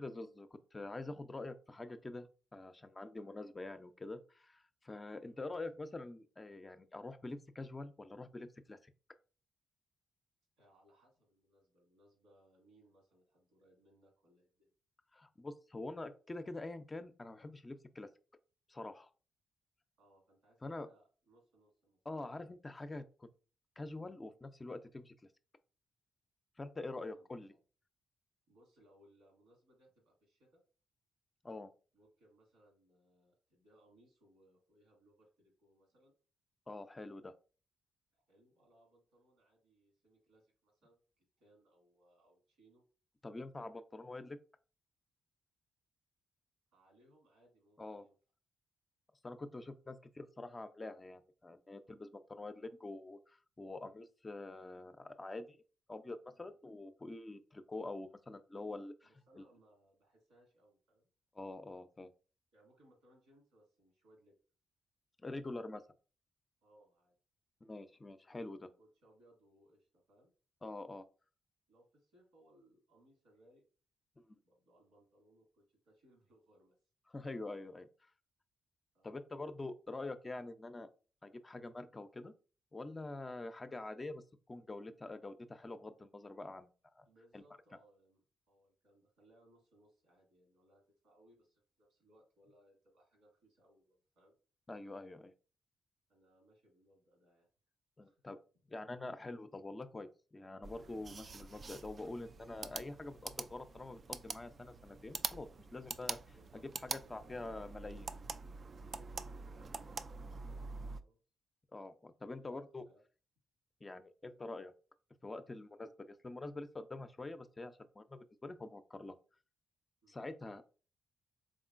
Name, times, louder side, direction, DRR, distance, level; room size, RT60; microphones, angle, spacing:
voice 1, 0.0-8.9 15.1-18.1 18.7-19.1 20.6-20.9 22.1-23.3 23.8-25.1 26.6-27.5 31.4-31.7 36.7-37.3 43.2-44.4 47.8-48.0 49.2-55.6 55.9-59.1 59.4-59.5 61.3-62.1 65.2-65.8 67.6-68.7 70.6-71.1 74.3-74.4 77.1-78.1 79.0-80.9 81.2-82.3 82.7-87.0 87.3-87.4 94.7-95.3 98.0-98.4 98.7-106.2 106.8-108.1 111.7-112.8 113.8-114.7 115.2-119.1 120.1-120.6, left 2 dB, 30° left, 9 dB, 0.5 m, -46 dB
voice 2, 10.6-14.7 20.0-22.0 27.0-27.6 28.5-30.6 31.9-36.1 38.1-42.8 46.7-48.2 59.0-61.1 62.5-64.3 66.6-67.1 68.6-70.3 71.7-73.6 74.4-76.8 78.9-79.2 87.1-94.4 96.1-97.5 98.0-98.3 106.3-107.8 108.7-111.2 112.4-112.6 112.9-113.0 120.0-120.2, right 1 dB, 85° right, -1 dB, 1.9 m, -68 dB
Mouse clicks, 100.6-111.0, right 4 dB, 50° right, 0.3 m, -45 dB
3.8 x 3.6 x 2.5 m, 0.36 s
hypercardioid pair, 45°, 0 cm